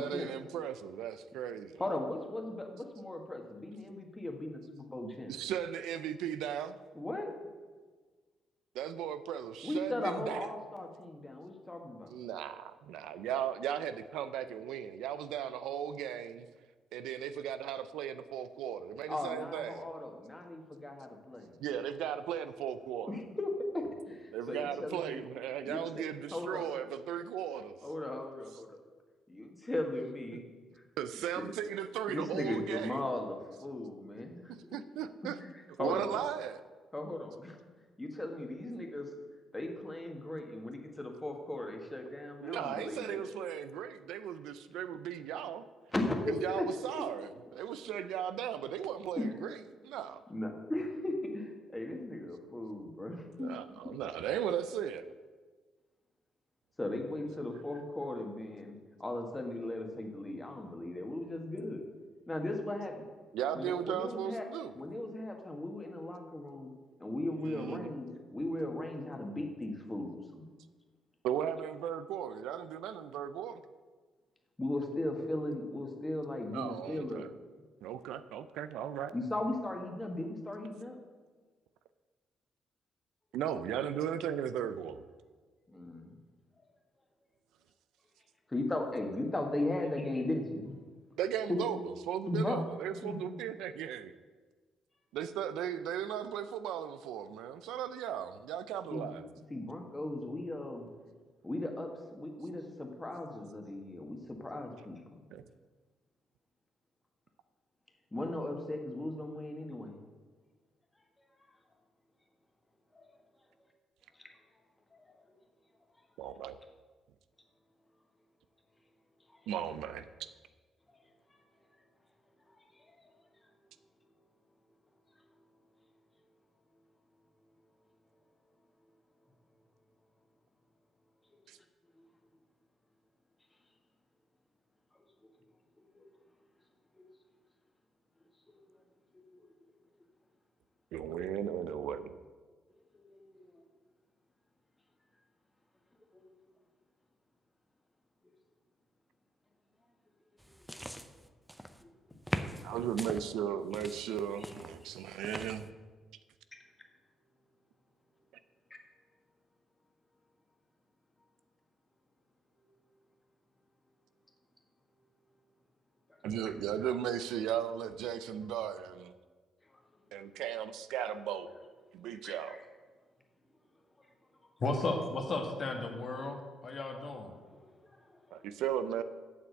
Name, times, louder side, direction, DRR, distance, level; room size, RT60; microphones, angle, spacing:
voice 1, 0.0-1.8 5.0-6.8 8.7-10.5 12.1-16.5 16.9-19.9 21.6-23.2 24.3-27.7 31.0-33.0 34.5-35.4 35.8-36.6 42.4-45.7 46.3-49.6 49.8-50.2 53.4-55.0 63.3-64.7 67.4-67.9 71.2-73.6 76.5-77.3 77.8-79.1 83.3-85.0 91.2-91.8 92.1-94.1 95.1-99.2 105.3-105.4 116.2-116.6 119.5-120.1 131.5-131.6 140.9-142.1 152.6-155.7 166.2-169.1 170.1-171.5 171.9-172.6 178.3-179.0, right 9 dB, 90° right, 13 dB, 0.4 m, -37 dB
voice 2, 1.8-5.3 6.9-7.3 9.6-12.1 19.1-21.5 23.1-25.2 25.6-26.0 26.3-26.7 27.8-28.8 29.3-30.4 31.3-31.5 32.1-34.8 35.4-35.5 35.8-36.2 36.9-37.6 38.0-39.1 39.5-43.3 45.9-46.7 49.2-49.3 50.3-53.5 56.8-61.8 62.3-63.1 63.5-64.5 64.7-66.7 67.0-70.5 74.6-77.3 79.1-81.0 85.7-86.2 88.5-90.8 91.5-91.6 92.3-92.6 93.0-93.2 98.9-99.1 99.5-100.9 101.4-105.0 108.1-110.0 112.9-113.1 114.2-114.3 114.9-115.2 120.9-121.0 121.3-121.4 122.5-123.1 131.3-131.4 132.0-132.1 135.9-136.0 136.9-137.0 138.5-138.6 139.4-139.5 142.9-143.5 146.1-146.3 150.4-150.8 151.8-151.9 154.4-154.5 158.7-158.8 162.6-162.7 172.1-172.6 174.0-174.1 177.6-178.5, left 1 dB, 15° left, 2 dB, 1.7 m, -38 dB
sound 1, 150.4-151.8 152.3-153.2 153.7-155.7, equal, 5° right, 0.6 m, -41 dB
voice 3, 174.6-176.4 176.6-177.3, left 2 dB, 45° left, 3 dB, 1.7 m, -34 dB
7.9 x 6.0 x 8.0 m, 1.4 s
cardioid pair, 90°, 0 cm